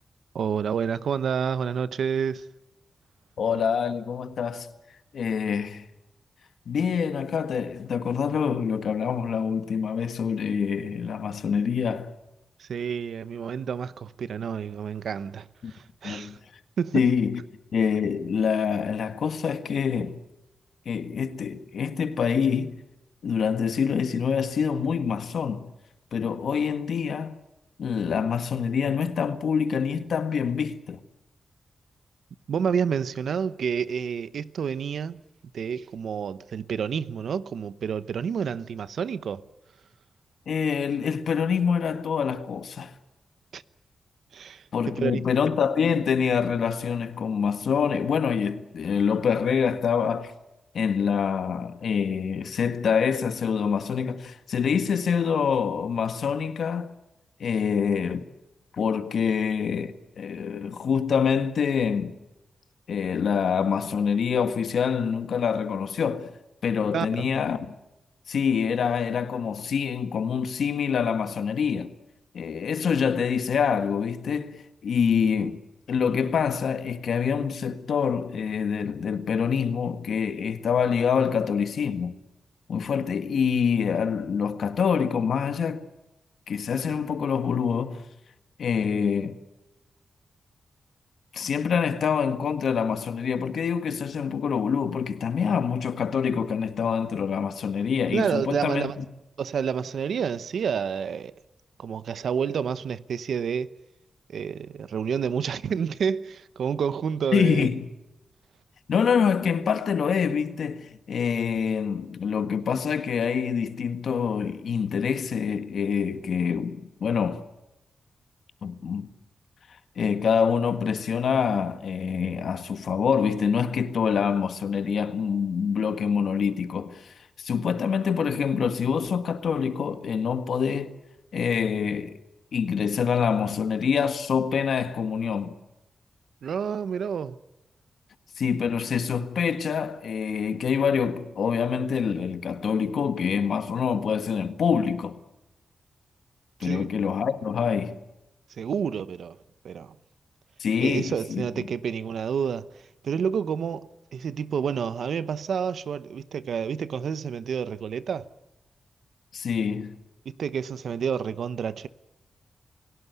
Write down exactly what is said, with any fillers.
Hola, buenas, ¿cómo andás? Buenas noches. Hola, Ali, ¿cómo estás? Eh, bien, acá te, ¿te acordás lo, lo que hablábamos la última vez sobre la masonería? Sí, en mi momento más conspiranoico, me encanta. Sí, eh, la, la cosa es que eh, este, este país durante el siglo diecinueve ha sido muy masón, pero hoy en día la masonería no es tan pública ni es tan bien vista. Vos me habías mencionado que eh, esto venía de como del peronismo, ¿no? Como, pero el peronismo era antimasónico. El, el peronismo era todas las cosas. El Porque peronismo. Perón también tenía relaciones con masones. Bueno, y eh, López Rega estaba en la eh, secta esa pseudo-masónica. Se le dice pseudo-masónica eh, porque eh, justamente eh, la masonería oficial nunca la reconoció, pero Claro. tenía, sí, era, era como, sí, como un símil a la masonería. Eh, eso ya te dice algo, ¿viste? Y lo que pasa es que había un sector eh, del, del peronismo que estaba ligado al catolicismo, muy fuerte, y a los católicos, más allá que se hacen un poco los boludos, eh, siempre han estado en contra de la masonería. ¿Por qué digo que se hacen un poco los boludos? Porque también hay muchos católicos que han estado dentro de la masonería y Claro, la, la supuestamente... mas- o sea, la masonería en sí eh, como que se ha vuelto más una especie de eh, reunión de mucha gente, como un conjunto de... Sí. No, no, no, es que en parte lo es, ¿viste? Eh, lo que pasa es que hay distintos intereses eh, que, bueno, eh, cada uno presiona eh, a su favor, ¿viste? No es que toda la masonería es un bloque monolítico. Supuestamente, por ejemplo, si vos sos católico, eh, no podés eh, ingresar a la masonería so pena de excomunión. No, mirá vos. Sí, pero se sospecha eh, que hay varios, obviamente el, el católico que es más o no puede ser en público, pero Sí, que los hay, los hay. seguro, pero, pero Eh, Sí, Eso sí, sí, no te quepe ninguna duda. Pero es loco como ese tipo, bueno, a mí me pasaba, yo, viste que, viste, ¿conoces el cementerio de Recoleta? sí, Viste que es un cementerio recontra che.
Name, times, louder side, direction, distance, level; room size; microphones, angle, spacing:
voice 1, 0.3-2.4 12.6-16.4 16.8-17.1 32.5-35.2 35.5-39.4 43.5-43.6 44.3-45.2 66.9-67.3 98.1-98.9 99.4-101.3 101.8-103.7 104.3-107.7 136.4-137.4 146.6-146.9 148.6-149.4 149.6-150.0 150.8-152.7 153.0-158.3 160.2-161.9, right 7 dB, 80° right, 0.9 m, -29 dB
voice 2, 3.4-4.7 5.1-5.8 6.6-12.1 15.6-15.7 16.0-16.4 16.9-17.4 17.7-20.2 20.8-22.8 23.2-25.7 26.1-27.4 27.8-31.0 40.5-42.9 44.7-50.3 50.7-56.9 57.4-58.3 58.7-62.2 62.9-66.3 66.6-67.6 68.3-71.9 72.3-75.6 75.9-82.1 82.7-85.9 86.5-88.0 88.6-89.4 91.3-99.0 107.3-107.9 108.9-117.4 118.6-119.1 120.0-130.9 131.3-132.2 132.5-135.5 138.4-145.2 146.6-148.0 150.6-151.7 159.3-160.0, left 6 dB, 80° left, 1.6 m, -26 dB
29.0 x 17.0 x 8.2 m
cardioid pair, 90°, 0 cm